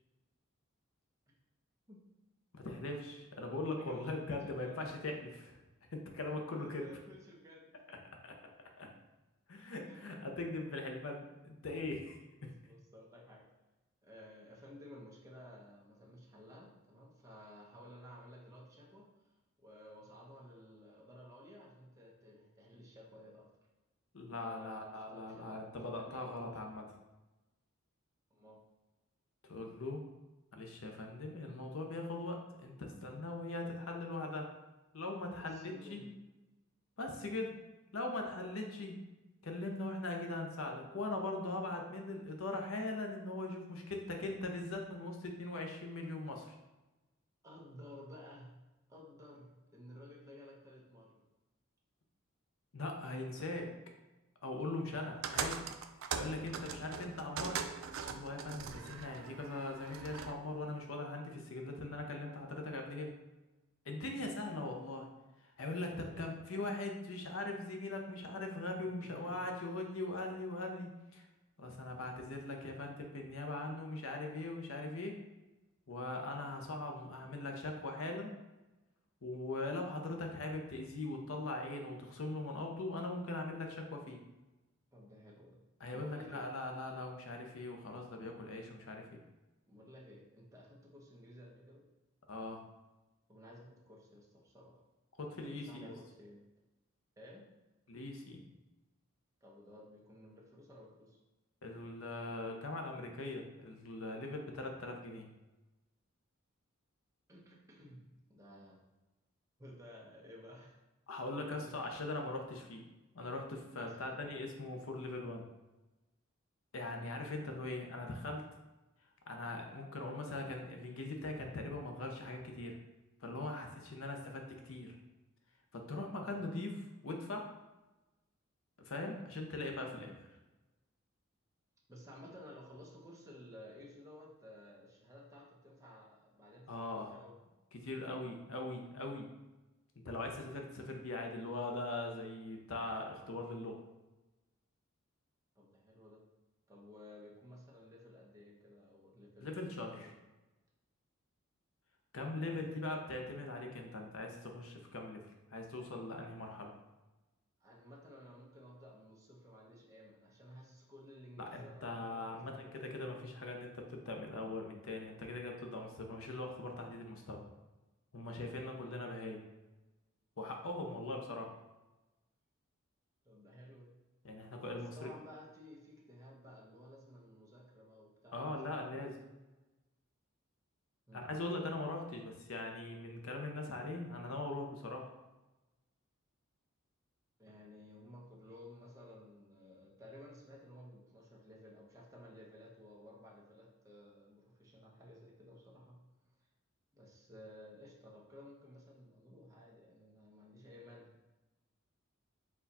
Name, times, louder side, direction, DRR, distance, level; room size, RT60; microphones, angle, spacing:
voice 1, 2.5-5.6 5.9-6.8 7.9-8.0 8.2-8.4 8.8-8.9 9.5-12.5 24.1-26.8 29.4-30.0 30.5-34.5 34.9-36.0 37.0-37.6 37.9-39.0 39.4-46.5 52.7-53.7 54.4-55.7 56.1-57.6 58.1-63.1 63.8-65.1 65.4-71.3 71.6-75.2 75.9-78.3 79.2-84.2 85.8-89.1 92.3-92.6 95.2-95.9 97.9-98.4 101.6-105.3 111.1-112.8 113.1-115.4 116.7-118.4 119.3-122.8 123.2-125.0 125.7-127.5 128.9-130.2 136.7-137.1 137.7-139.3 140.0-143.7 149.4-150.1 152.1-155.2 155.5-156.7 161.4-167.4 168.1-169.4 170.4-171.5 174.2-175.1 178.3-179.2 181.1-185.1, left 2 dB, 80° left, 3 dB, 0.7 m, -41 dB
voice 2, 3.8-4.8 6.5-7.8 9.9-10.1 12.4-13.5 14.0-23.5 24.4-26.8 28.3-28.6 35.4-36.1 47.4-48.6 48.9-51.2 65.8-66.2 69.0-69.4 84.9-85.6 85.9-86.5 89.7-91.8 93.3-94.9 95.4-96.4 97.2-97.5 99.4-101.2 107.3-108.8 109.6-110.8 111.3-111.9 113.8-114.2 116.8-117.1 126.2-126.4 129.9-130.2 131.9-137.3 145.6-146.2 146.7-150.1 152.4-152.8 157.6-162.8 173.2-174.0 174.7-178.9 179.2-179.4 181.1-181.4 187.4-196.0 196.9-201.1, left 1 dB, 15° right, -3 dB, 0.8 m, -55 dB
sound 1, 55.2-60.4, right 6 dB, 70° right, 0.4 m, -41 dB
4.4 x 2.3 x 4.0 m, 1.1 s
head